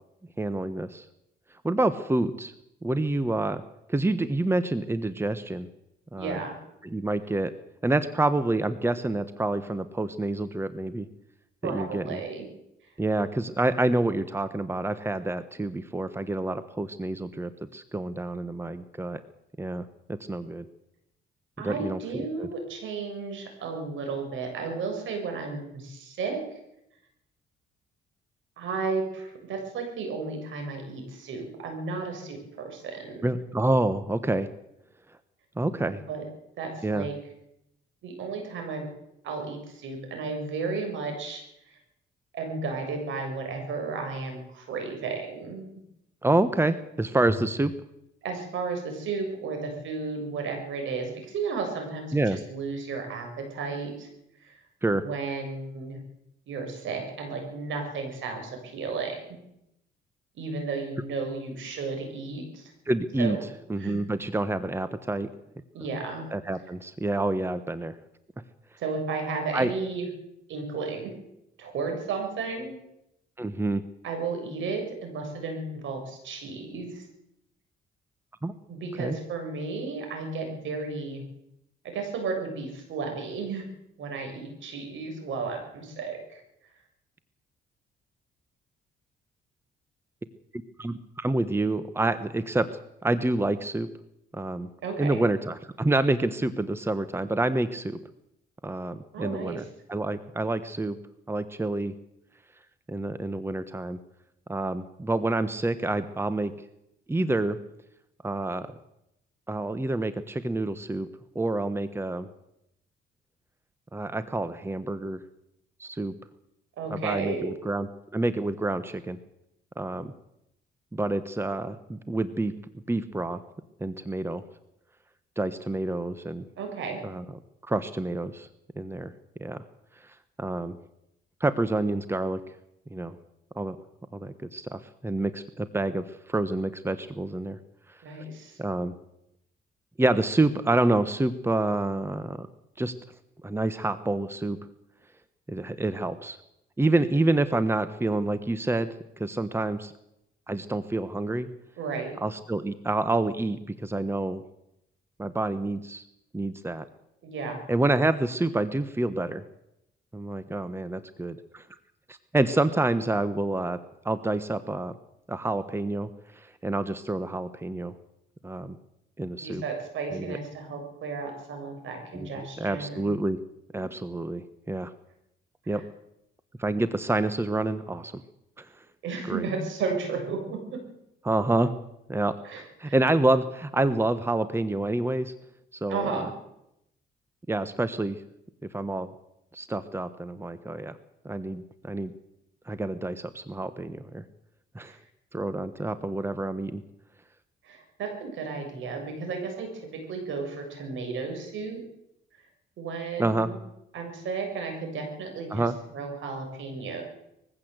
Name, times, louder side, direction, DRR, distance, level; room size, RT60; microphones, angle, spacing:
voice 1, 0.4-1.1 1.6-2.5 2.8-3.6 3.9-5.7 6.1-6.4 6.8-7.5 7.8-11.1 11.6-12.2 13.0-19.2 19.6-20.6 21.6-22.5 33.2-34.5 35.6-36.0 36.8-37.1 46.2-47.7 52.1-52.4 54.8-55.0 62.9-63.4 63.7-65.3 66.3-68.0 69.5-69.7 73.4-73.8 78.4-78.5 79.0-79.2 90.8-92.7 93.0-93.9 94.3-94.7 95.0-98.0 98.6-101.0 101.3-101.9 102.9-104.0 104.5-106.5 107.1-107.6 108.2-108.7 109.5-111.1 111.3-112.3 113.9-115.2 115.8-116.1 116.9-117.9 118.1-119.2 119.8-120.1 120.9-122.5 122.9-123.4 123.8-124.4 125.4-126.5 127.0-127.2 127.6-128.5 128.8-129.1 129.4-129.6 130.0-130.1 130.4-130.8 131.4-132.4 132.9-133.2 133.6-133.8 134.1-137.6 137.9-138.0 138.6-138.9 140.0-142.5 142.8-142.9 143.4-144.6 145.5-146.4 146.8-148.9 149.2-149.9 150.5-151.5 152.2-154.4 155.2-156.0 156.3-156.8 157.7-159.4 160.1-161.6 162.1-163.8 164.0-164.9 165.3-168.0 168.4-168.8 169.2-169.6 170.1-170.4 172.1-173.4 173.7-174.9 175.7-175.8 176.6-178.2 178.6-178.7 179.3-179.5 181.2-181.7 182.1-182.3 182.8-185.3 185.7-186.2 187.5-188.2 188.7-189.1 189.5-191.0 191.2-192.1 192.7-194.2 194.7-195.0 195.3-196.8 203.2-203.5 205.5-205.7, right 2 dB, 10° right, 12 dB, 1.3 m, -28 dB
voice 2, 6.2-6.5 11.6-12.5 21.6-26.4 28.6-33.2 36.0-36.2 36.6-37.1 38.0-38.9 39.2-41.4 42.3-45.7 48.2-54.1 54.4-54.5 54.9-56.0 56.5-59.4 60.4-62.7 63.2-63.4 63.8-64.0 65.7-66.3 68.8-70.1 70.5-71.1 71.6-72.8 74.0-77.0 78.7-81.2 81.8-83.7 84.0-86.4 94.8-95.2 99.1-99.6 116.8-117.5 126.6-127.0 138.0-138.6 151.8-152.1 157.2-157.6 169.4-173.1 175.7-175.8 179.0-180.6 182.4-183.0 185.9-186.3 194.9-195.0 197.6-201.8 202.8-203.6 203.9-205.6 205.9-207.0, right 4 dB, 75° right, 3 dB, 6.9 m, -33 dB
21.0 x 15.5 x 8.1 m, 0.83 s
cardioid pair, 90°, 20 cm